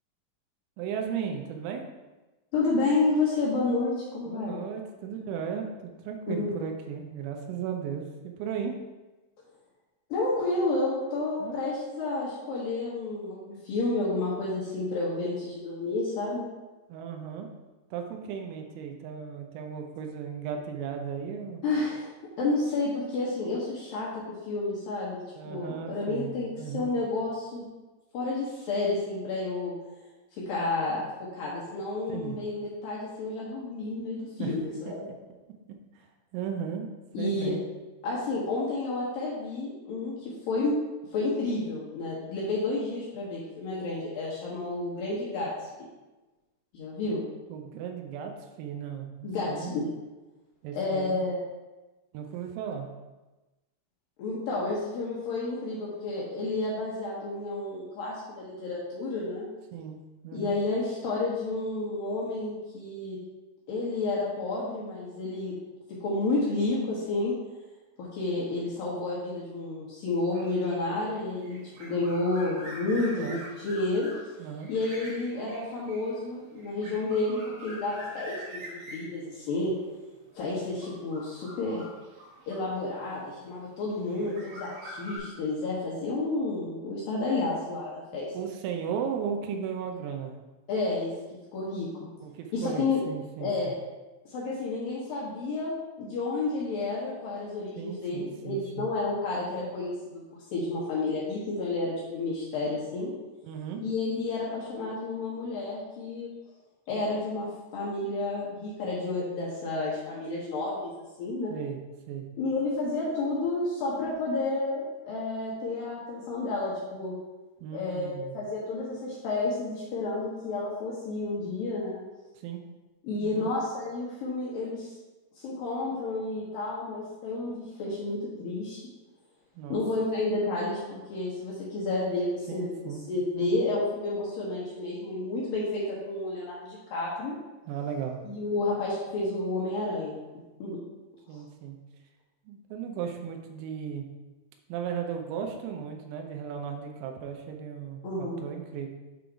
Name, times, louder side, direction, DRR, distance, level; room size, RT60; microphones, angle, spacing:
voice 1, 0.8-1.8 4.3-8.8 11.4-11.6 16.9-17.5 17.9-21.6 25.4-26.9 32.1-32.4 34.4-34.9 36.0-36.1 36.3-36.9 37.2-37.6 47.5-49.7 50.6-51.3 52.1-52.9 59.7-60.6 72.9-73.4 74.4-74.7 84.2-84.4 88.1-90.4 92.2-93.7 97.8-98.9 103.4-103.8 111.5-111.8 112.1-112.3 117.6-118.4 122.4-122.6 123.2-123.5 129.6-129.8 132.5-133.0 133.3-133.7 137.7-138.2 141.3-141.8 142.5-144.1 144.7-148.9, right 7 dB, 90° right, 3 dB, 3.5 m, -36 dB
voice 2, 2.5-4.6 6.3-6.5 10.1-16.5 21.6-22.1 22.4-24.1 24.5-26.5 26.7-27.7 28.1-29.7 30.3-31.0 31.4-35.1 37.1-37.5 38.0-40.7 41.1-45.7 46.7-47.2 49.2-49.9 50.7-51.4 54.2-59.5 60.3-63.2 63.7-65.6 66.0-67.3 68.0-74.1 74.7-79.7 80.4-81.8 82.5-88.3 90.7-91.1 91.5-91.9 92.5-93.0 93.4-93.7 94.3-100.2 100.5-103.1 103.8-106.3 106.9-110.9 111.2-111.5 112.4-117.1 117.7-122.0 123.0-124.9 125.4-128.8 129.7-132.7 133.1-137.3 138.2-140.2 140.6-140.8 141.3-141.4 148.0-148.4, left 2 dB, 75° left, -6 dB, 2.1 m, -30 dB
sound 1, 70.3-83.2 83.9-85.2, equal, 70° right, 4.5 m, -45 dB
8.4 x 3.9 x 4.7 m, 1.1 s
omnidirectional pair, 5.9 m